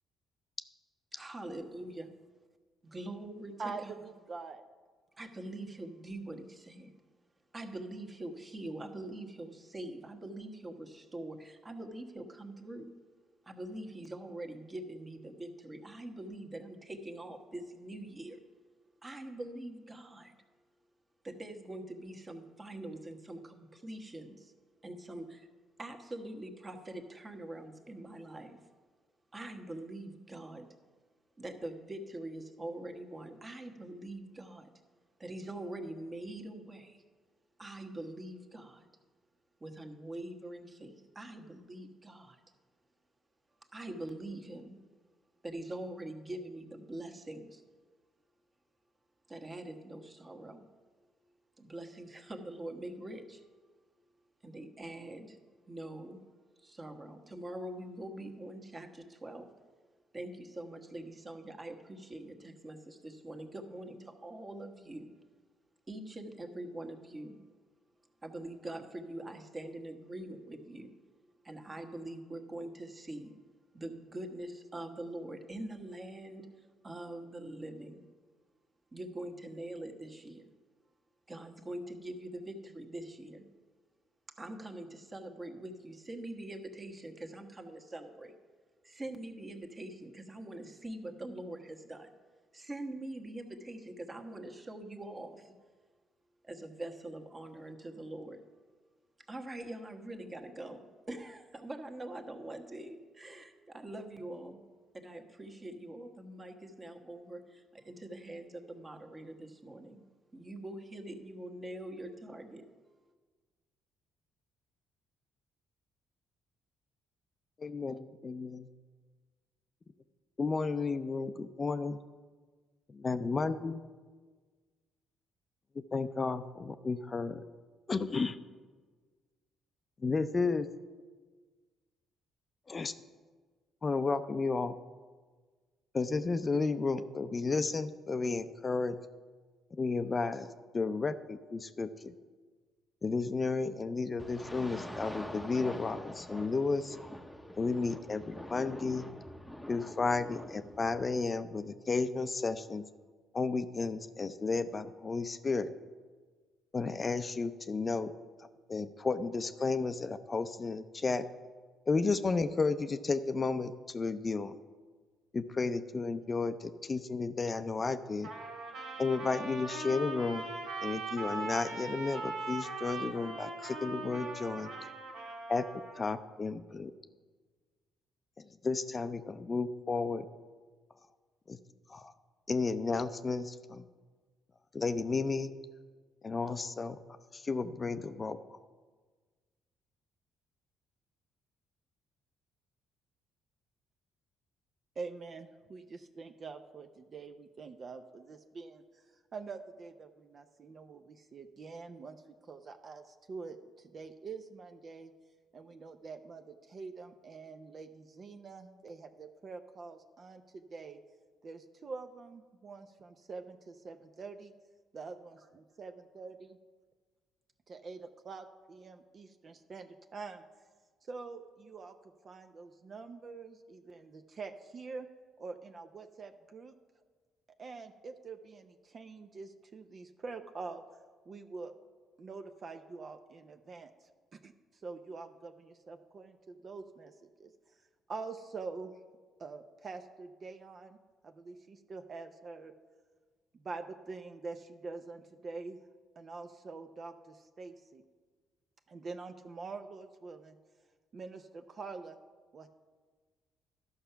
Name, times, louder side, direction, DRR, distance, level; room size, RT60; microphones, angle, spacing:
voice 1, 1.1-2.1 2.8-3.9 5.2-6.9 7.5-12.9 13.4-18.4 19.0-20.4 21.2-24.5 24.8-25.5 25.8-28.6 29.3-30.7 31.4-34.7 35.2-37.0 37.6-38.9 39.6-42.4 43.7-44.8 45.4-47.6 49.3-50.7 51.6-53.4 54.4-55.4 55.7-56.2 56.6-59.5 60.1-65.1 65.9-67.4 68.2-70.9 71.4-73.3 73.7-78.0 78.9-80.5 81.3-83.5 84.4-88.4 88.8-92.1 92.5-95.5 96.4-98.4 99.3-104.6 104.9-110.0 110.3-112.7, right 1 dB, 30° right, 5 dB, 1.3 m, -44 dB
voice 2, 3.6-4.6 195.0-199.0 199.3-205.1 205.5-211.0 211.4-214.5 214.9-216.6 217.7-220.4 221.1-221.9 222.2-225.1 225.4-226.7 227.6-230.8 231.3-231.7 232.2-233.9 234.3-234.5 234.8-237.1 237.4-237.5 238.1-238.9 239.4-241.0 241.2-242.7 243.5-245.8 246.2-248.0 248.9-250.6 251.1-252.2 252.5-252.7, right 4 dB, 45° right, 7 dB, 0.6 m, -45 dB
voice 3, 117.6-118.7 120.4-122.0 122.9-123.8 125.9-127.4 127.9-128.4 130.0-130.7 132.7-132.9 133.8-134.8 135.9-139.0 139.7-140.5 140.7-142.1 143.0-147.0 147.6-149.1 149.7-152.8 153.3-155.7 156.7-158.1 158.7-161.2 161.9-164.5 165.3-168.3 169.0-170.5 170.8-174.9 175.5-176.9 178.4-180.3 181.5-181.6 181.9-182.1 182.5-183.8 184.7-185.5 186.2-187.0 187.3-188.6, left 4 dB, 35° left, 10 dB, 0.5 m, -33 dB
sound 1, 144.2-151.1, left 1 dB, 5° left, 0.8 m, -45 dB
Trumpet, 168.2-176.0, right 3 dB, 90° right, 2.7 m, -40 dB
12.0 x 5.7 x 5.7 m, 1.4 s
supercardioid pair, 65°, 0 cm